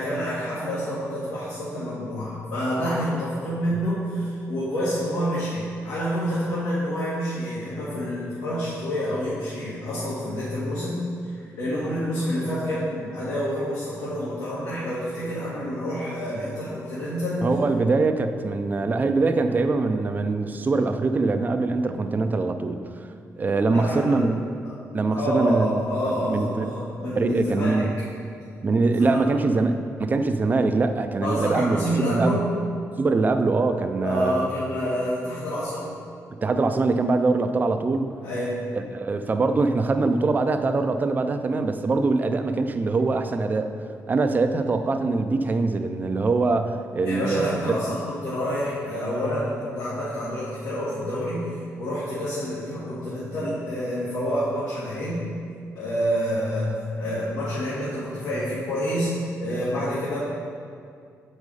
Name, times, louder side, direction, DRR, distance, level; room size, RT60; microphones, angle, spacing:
voice 1, 0.0-17.5 23.7-24.2 25.1-27.9 29.0-29.5 31.2-32.5 34.0-35.9 38.2-38.6 47.0-55.3 55.8-60.2, equal, 85° left, -10 dB, 2.0 m, -28 dB
voice 2, 17.4-22.8 23.4-24.4 24.9-25.8 26.2-26.7 27.2-27.9 28.6-32.4 33.0-34.5 36.4-38.1 38.7-43.7 44.1-48.0, right 3 dB, 30° right, 8 dB, 0.4 m, -23 dB
7.4 x 5.3 x 4.8 m, 2.3 s
cardioid pair, 120°, 6 cm